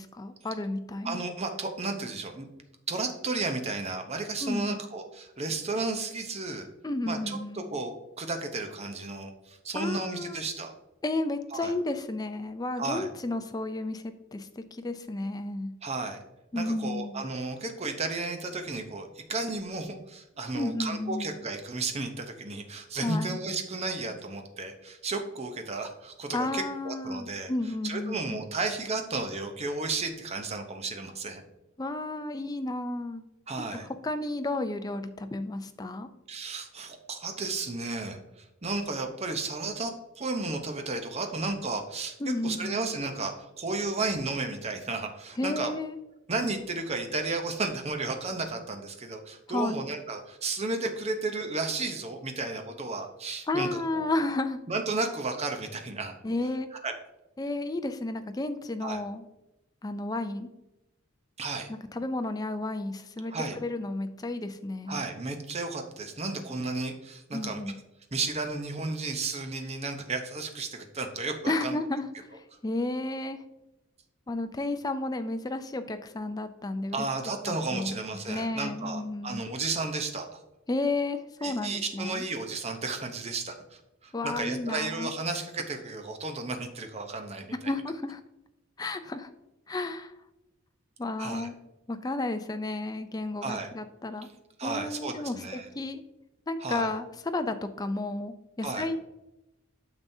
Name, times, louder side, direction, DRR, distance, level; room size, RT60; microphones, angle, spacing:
voice 1, 0.0-1.2 4.4-4.8 6.8-7.7 9.7-10.4 11.0-15.7 16.5-17.2 20.5-21.3 23.0-23.4 26.3-28.5 31.8-33.2 33.7-36.1 42.2-42.8 45.4-46.0 49.5-49.9 53.5-54.6 56.2-56.7 57.4-59.3 59.8-60.5 61.7-65.0 67.3-67.8 71.5-73.4 74.3-77.1 77.5-77.9 78.3-79.4 80.7-82.2 84.1-85.1 87.7-88.2 88.8-89.3 89.7-90.1 91.0-91.6 91.9-94.3 94.6-96.0 96.5-99.0, left 2 dB, 20° left, 9 dB, 0.4 m, -32 dB
voice 2, 1.0-2.5 2.9-6.7 7.1-10.7 11.5-11.7 12.8-13.1 15.8-16.2 16.5-27.5 27.8-31.4 33.5-33.9 36.3-45.7 46.3-54.1 54.7-56.1 56.7-56.9 58.8-59.0 61.4-61.7 63.3-63.6 64.9-67.6 68.1-71.8 76.9-80.3 81.4-87.7 91.2-91.5 93.4-93.7 94.6-95.6 96.6-96.9 98.6-98.9, right 3 dB, 30° right, 6 dB, 0.8 m, -33 dB
8.9 x 6.1 x 2.7 m, 0.94 s
head